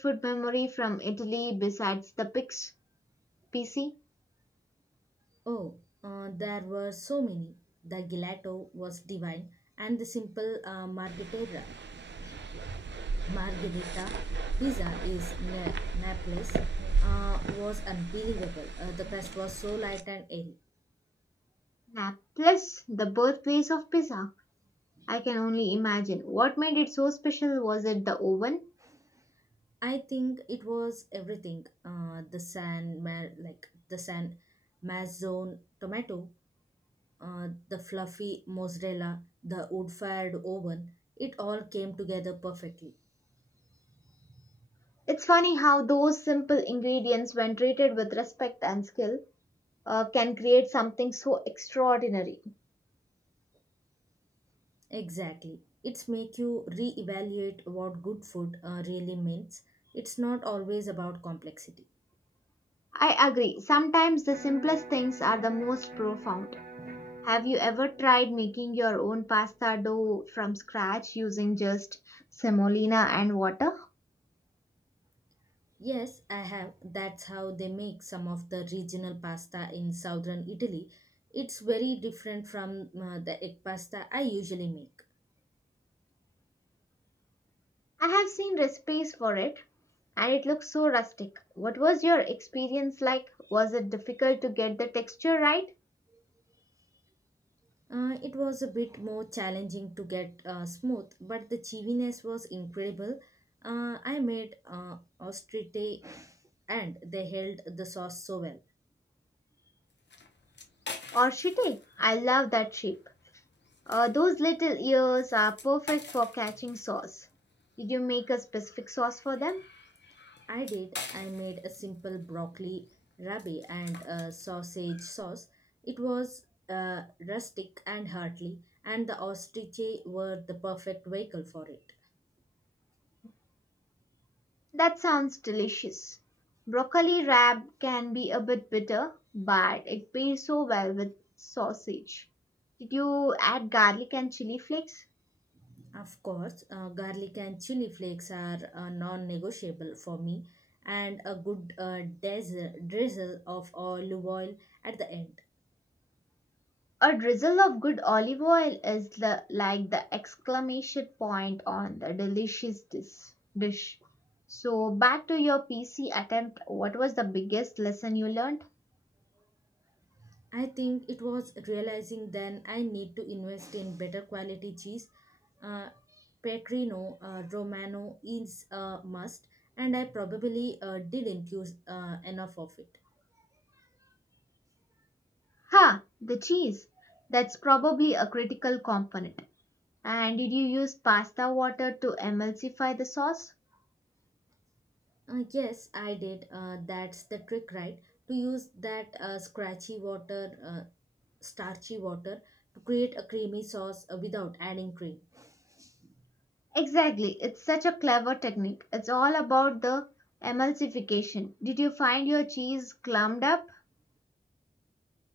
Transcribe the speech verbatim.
food memory from Italy besides the pics, P C? Oh, uh, there were so many. The gelato was divine, and the simple uh, margherita, margherita pizza is Na- Naples uh, was unbelievable. Uh, the crust was so light and airy. Naples, the birthplace of pizza. I can only imagine. What made it so special? Was it the oven? I think it was everything. Uh, the San, Ma- like the San Mazzone tomato, uh, the fluffy mozzarella, the wood-fired oven. It all came together perfectly. It's funny how those simple ingredients, when treated with respect and skill, uh, can create something so extraordinary. Exactly. It's make you re-evaluate what good food uh, really means. It's not always about complexity. I agree. Sometimes the simplest things are the most profound. Have you ever tried making your own pasta dough from scratch using just semolina and water? Yes, I have. That's how they make some of the regional pasta in southern Italy. It's very different from uh, the egg pasta I usually make. I have seen recipes for it and it looks so rustic. What was your experience like? Was it difficult to get the texture right? Uh, it was a bit more challenging to get uh, smooth, but the chewiness was incredible. Uh, I made uh, ostrite and they held the sauce so well. Or shitty? I love that shape. Uh, those little ears are perfect for catching sauce. Did you make a specific sauce for them? I did. I made a simple broccoli rabe and a sausage sauce. It was uh, rustic and hearty, and the ostrich were the perfect vehicle for it. That sounds delicious. Broccoli rabe can be a bit bitter, but it pairs so well with sausage. Did you add garlic and chili flakes? Of course, uh, garlic and chili flakes are uh, non negotiable for me, and a good uh, drizzle drizzle of olive oil at the end. A drizzle of good olive oil is the, like the exclamation point on the delicious dish. dish. So, back to your P C attempt, what was the biggest lesson you learned? I think it was realizing then I need to invest in better quality cheese. Uh, Petrino uh, Romano is a must, and I probably uh, didn't use uh, enough of it. Ha! The cheese. That's probably a critical component. And did you use pasta water to emulsify the sauce? Uh, yes, I did. Uh, that's the trick, right? To use that uh, scratchy water, uh, starchy water, to create a creamy sauce uh, without adding cream. Exactly. It's such a clever technique. It's all about the emulsification. Did you find your cheese clumped up?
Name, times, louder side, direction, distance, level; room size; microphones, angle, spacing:
voice 1, 0.0-2.7 3.5-3.9 21.9-24.3 25.1-28.6 45.1-49.2 49.9-52.4 62.9-66.5 67.2-73.9 88.0-89.5 90.2-91.3 91.6-93.2 93.5-95.6 111.1-112.9 113.9-117.2 117.8-119.6 134.7-136.2 136.7-141.1 141.4-142.2 142.8-145.0 157.0-163.3 163.5-163.9 164.5-168.6 185.7-186.8 187.3-189.3 190.0-193.5 206.7-210.0 210.4-213.6, left 1 dB, 15° left, 0.7 m, -28 dB
voice 2, 5.5-5.8 6.0-7.5 7.8-9.5 9.8-11.7 12.2-12.4 13.3-20.6 25.0-25.1 28.8-29.2 29.8-33.6 33.9-34.4 34.8-36.3 37.2-42.9 44.4-44.5 54.9-59.6 59.9-61.7 66.8-67.1 75.8-84.9 93.5-93.6 97.9-106.4 106.7-108.6 120.5-122.9 123.2-126.4 126.7-131.8 145.8-155.3 170.2-182.8 183.7-184.1 195.3-200.9 201.4-206.0, right 2 dB, 20° right, 0.4 m, -37 dB
sound 1, 11.1-20.0, right 3 dB, 85° right, 0.5 m, -33 dB
Electric guitar, 64.3-70.4, right 2 dB, 55° right, 1.6 m, -45 dB
sound 2, 109.9-125.2, left 4 dB, 80° left, 0.8 m, -48 dB
5.5 x 4.1 x 2.2 m
wide cardioid pair, 45°, 18 cm